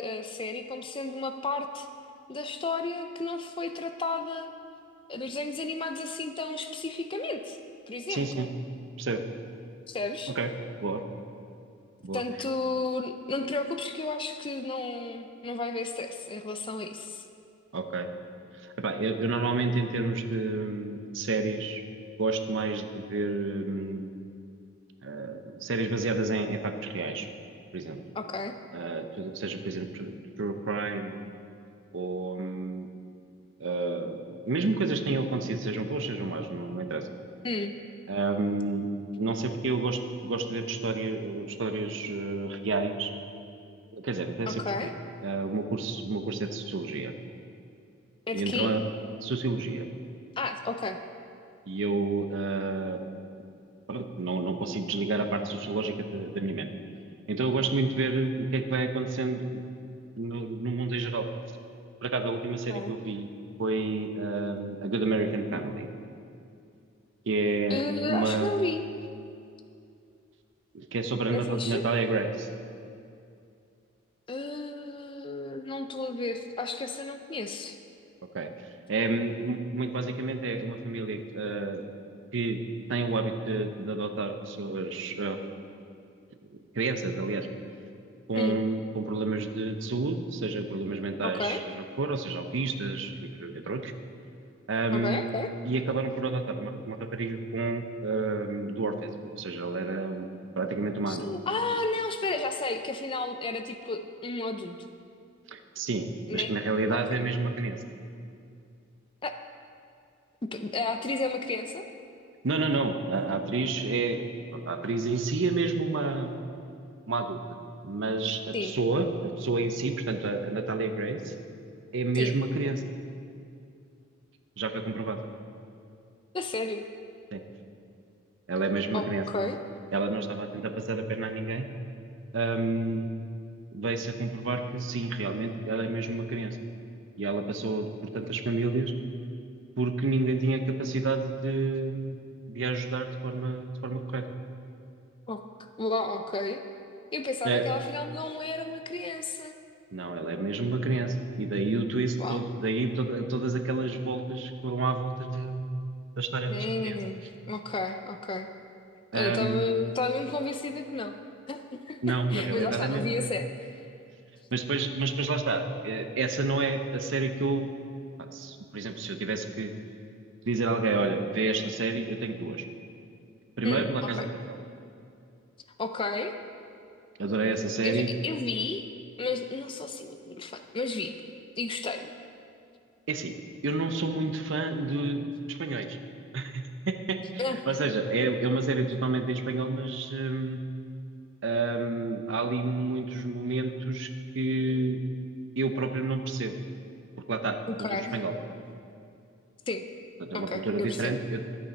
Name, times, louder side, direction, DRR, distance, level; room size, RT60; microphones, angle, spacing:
voice 1, 0.0-1.9 2.3-4.5 5.1-7.6 7.9-8.5 9.9-10.3 12.1-17.2 28.2-28.6 37.4-37.7 44.5-44.9 48.3-48.7 50.4-51.0 62.7-62.9 67.7-68.8 71.3-71.8 74.3-77.8 88.4-88.6 91.2-91.6 94.9-95.5 101.1-104.8 106.3-106.5 106.9-107.0 109.2-109.3 110.5-111.9 118.5-118.7 122.1-122.4 126.3-126.8 128.9-129.6 145.3-146.6 147.1-149.5 152.2-152.4 156.5-158.5 159.1-161.1 161.5-163.5 173.6-174.3 175.8-176.3 177.8-178.8 179.2-181.1 181.6-182.1 187.4-187.6 197.7-198.2 199.7-199.8 200.3-201.1, left 3 dB, 25° left, 8 dB, 0.4 m, -32 dB
voice 2, 8.1-8.5 9.0-9.2 10.3-10.5 10.8-11.0 12.0-12.2 17.7-18.1 18.6-21.8 22.2-24.1 25.0-27.3 27.7-28.0 28.7-31.2 31.9-32.9 33.6-37.1 38.1-38.9 39.2-43.1 43.9-44.9 45.2-47.1 48.3-48.8 49.2-49.9 51.7-53.0 53.9-56.7 57.3-59.6 60.2-61.3 62.0-63.3 63.6-65.9 67.3-68.5 70.7-72.5 78.3-78.5 78.9-81.8 82.3-82.6 82.9-85.4 86.7-87.5 88.3-93.9 94.7-95.2 95.6-100.3 100.6-101.3 105.5-107.8 112.4-114.2 114.5-116.4 117.1-117.4 117.8-121.3 121.9-122.8 124.6-125.2 127.3-127.4 128.5-129.2 129.9-131.7 132.3-133.1 133.7-136.6 137.2-138.9 139.8-142.2 142.5-144.2 147.4-147.6 149.9-155.7 156.2-157.0 159.1-159.7 162.0-163.3 164.5-167.7 168.2-169.7 170.5-172.6 173.6-174.6 177.2-178.1 183.1-183.3 183.6-185.2 185.5-186.0 186.3-190.6 191.4-194.1 194.3-195.0 195.6-196.5 197.3-197.6 197.9-198.4 200.2-201.4, right 3 dB, 65° right, 8 dB, 0.7 m, -30 dB
11.5 x 8.6 x 5.3 m, 2.5 s
head